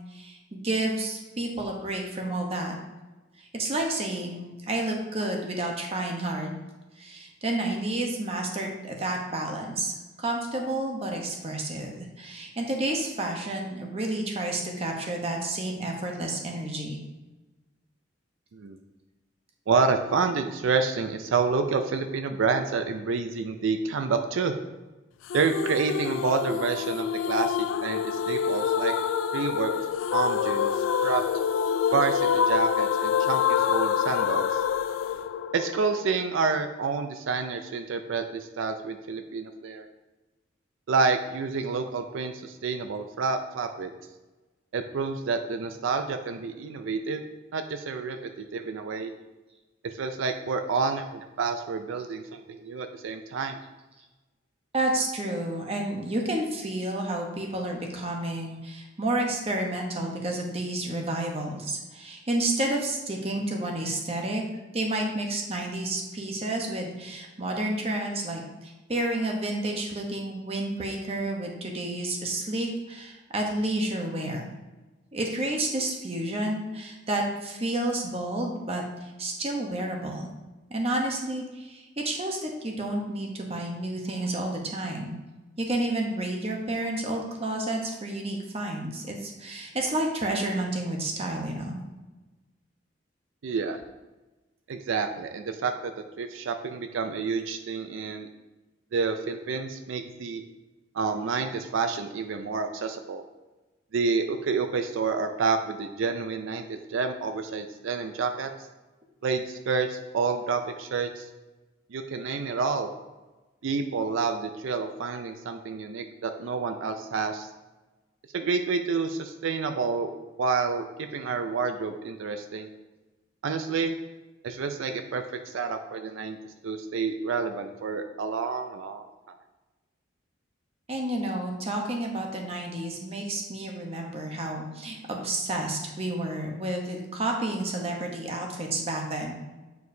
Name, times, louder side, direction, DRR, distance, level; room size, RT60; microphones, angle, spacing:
voice 1, 0.1-2.7 3.4-6.6 7.0-17.0 54.7-64.4 64.7-74.4 75.1-80.3 80.7-85.2 85.6-91.8 130.9-139.3, right 1 dB, 30° right, 1 dB, 0.9 m, -30 dB
voice 2, 19.7-24.5 25.3-28.9 29.3-29.7 30.1-31.2 31.9-34.6 35.5-39.9 40.9-43.9 44.7-47.2 47.5-49.1 49.8-53.6 93.4-93.8 94.7-95.9 96.2-98.3 98.9-100.4 100.9-103.2 103.9-108.5 109.2-111.3 111.9-112.9 113.6-117.5 118.3-120.1 120.4-120.9 121.1-122.7 123.4-124.0 124.4-126.4 126.6-129.4, right 4 dB, 85° right, 7 dB, 0.4 m, -28 dB
sound 1, 25.3-36.2, left 7 dB, 85° left, 0.3 m, -26 dB
8.3 x 4.6 x 2.7 m, 1.1 s
head